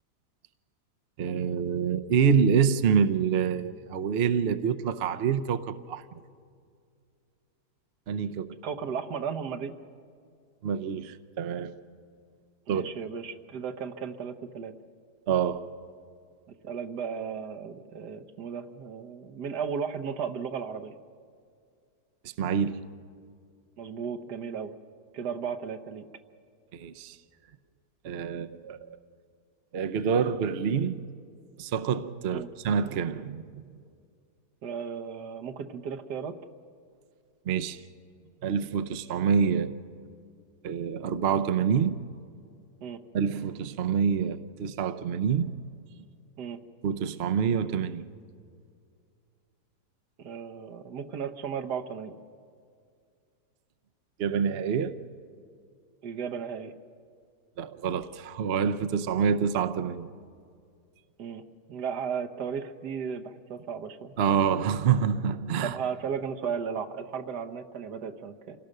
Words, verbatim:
آه، ايه الاسم ال- او ايه اللي بيطلق عليه الكوكب الاحمر؟ انهي كوكب؟ الكوكب الأحمر أنه المريخ. مريخ، تمام. دور. ماشي يا باشا، كده كام كام تلاتة تلاتة. اه. أسألك بقى. آه، اسمه ده آه، مين أول واحد نطق باللغة العربية؟ اسماعيل. مظبوط، جميل أوي. كده أربعة تلاتة ليك. ماشي. آه، آه، جدار برلين سقط في مم. سنة كام؟ آه، ممكن تديني اختيارات؟ ماشي. ألف وتسعمية وأربعة وثمانين، مم. ألف وتسعمية وتسعة وثمانين، مم. وتسعمية وثمانين. آه، ممكن ألف وتسعمية وأربعة وتمانين. إجابة نهائية؟ إجابة نهائية. لا، غلط. هو ألف وتسعمية وتسعة وثمانين. مم. لا، التواريخ دي بحسها صعبة شوية. اه. طب هسألك أنا سؤال، الع- الحرب العالمية التانية بدأت سنة كام؟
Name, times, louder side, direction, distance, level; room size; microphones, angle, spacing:
voice 1, 1.2-6.0 8.1-8.6 10.6-11.7 12.7-12.8 15.3-15.7 22.4-22.8 26.7-27.2 28.0-28.8 29.7-31.1 31.6-33.6 37.5-37.8 38.4-39.7 40.6-42.0 43.1-45.5 46.8-48.1 54.2-55.0 57.6-60.1 64.2-65.8, right 7 dB, 55° right, 0.7 m, -27 dB
voice 2, 8.6-9.7 12.7-14.7 16.6-20.9 23.8-24.7 25.1-26.0 32.3-32.5 34.6-36.3 42.8-43.0 46.4-46.6 50.2-52.2 56.0-56.7 61.2-61.4 61.7-64.1 65.6-68.6, right 6 dB, 75° right, 1.6 m, -35 dB
27.0 x 17.5 x 6.6 m
omnidirectional pair, 1.8 m